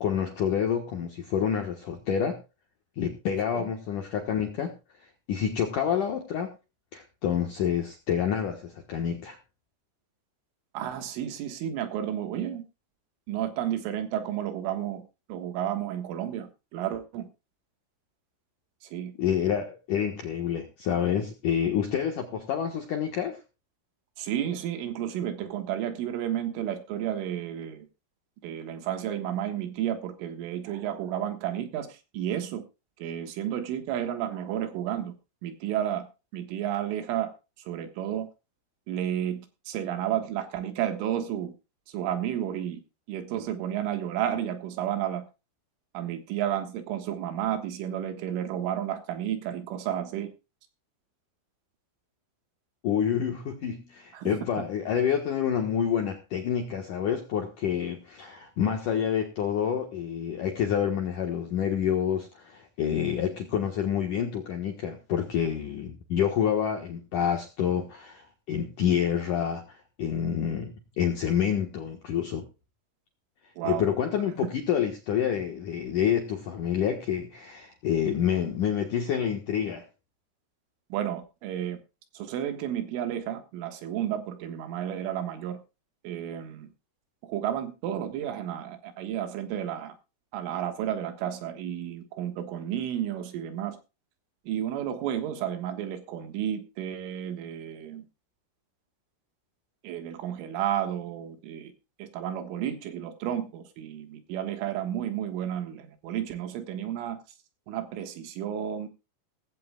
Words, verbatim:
con nuestro dedo como si fuera una resortera, le Ok. pegábamos a nuestra canica y si chocaba la otra, entonces te ganabas esa canica. Ah, sí, sí, sí, me acuerdo muy bien. No es tan diferente a como lo jugamos, lo jugábamos en Colombia, claro. Sí, Eh, Era, era increíble, ¿sabes? Eh, ¿ustedes apostaban sus canicas? sí, sí, inclusive te contaría aquí brevemente la historia de, de, de la infancia de mi mamá y mi tía, porque de hecho ellas jugaban canicas y eso, que siendo chicas eran las mejores jugando. Mi tía, la- mi tía Aleja, sobre todo, le, se ganaba las canicas de todos su- sus amigos y, y estos se ponían a llorar y acusaban a, la, a mi tía con sus mamás diciéndole que le robaron las canicas y cosas así. Uy, uy, uy. Epa, eh, ha debido tener una muy buena técnica, ¿sabes? Porque más allá de todo, eh, hay que saber manejar los nervios, eh, hay que conocer muy bien tu canica, porque yo jugaba en pasto, en tierra, en, en cemento incluso. Eh, pero Wow. cuéntame un poquito de la historia de, de, de tu familia que eh, me, me metiste en la intriga. Bueno, eh, sucede que mi tía Aleja, la segunda, porque mi mamá era, era la mayor, eh, jugaban todos los días en la- ahí al frente de la, a la, a la afuera de la casa y junto con niños y demás. Y uno de los juegos, además del escondite, de, eh, del congelado, de- estaban los boliches y los trompos. Y mi tía Aleja era muy, muy buena en el boliche. No sé, tenía una, una precisión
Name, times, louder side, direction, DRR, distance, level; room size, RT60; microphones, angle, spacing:
voice 1, 0.0-2.4 3.0-4.7 5.0-6.5 6.9-9.4 19.2-23.4 52.8-72.5 73.6-79.9, left 8 dB, 70° left, 3 dB, 2.0 m, -28 dB
voice 2, 10.7-12.6 13.3-15.0 15.3-17.3 18.8-19.1 24.2-27.9 28.4-32.6 33.0-35.2 35.4-36.1 36.3-37.3 37.7-38.3 38.9-41.5 41.9-42.8 43.1-45.3 45.9-50.3 54.1-54.7 73.6-73.9 80.9-81.8 82.1-85.6 86.0-86.7 87.2-90.0 90.3-93.8 94.5-98.0 99.8-101.7 102.0-107.2 107.7-108.9, right 10 dB, 80° right, 7 dB, 3.9 m, -32 dB
17.0 x 15.5 x 2.3 m, 0.29 s
omnidirectional pair, 5.7 m